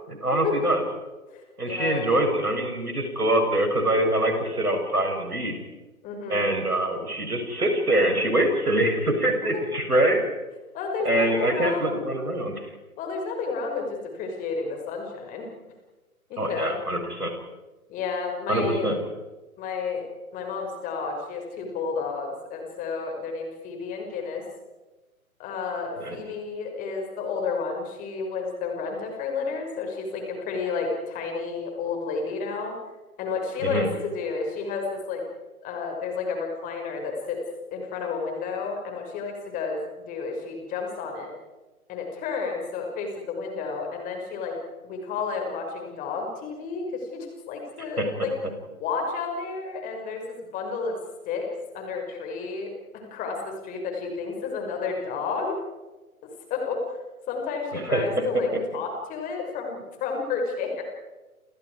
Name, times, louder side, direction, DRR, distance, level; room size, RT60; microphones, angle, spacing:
voice 1, 0.1-0.8 1.6-5.6 6.3-10.2 11.0-12.7 16.4-17.3 18.5-19.0 26.0-26.2 33.6-33.9 48.0-48.1 57.7-58.2, right 1 dB, 80° right, 4 dB, 7.5 m, -24 dB
voice 2, 1.3-2.0 6.0-6.5 9.5-9.6 10.7-12.0 13.0-15.5 16.3-16.7 17.9-19.0 19.6-20.0 20.3-24.4 25.4-32.8 33.2-35.2 35.6-37.4 37.7-39.8 40.1-41.3 41.9-48.3 48.8-51.0 51.3-51.5 51.7-55.6 56.5-57.0 57.3-60.8, left 4 dB, 20° left, 3 dB, 5.8 m, -31 dB
29.5 x 29.0 x 4.9 m, 1.1 s
figure-of-eight pair, 130°, 44 cm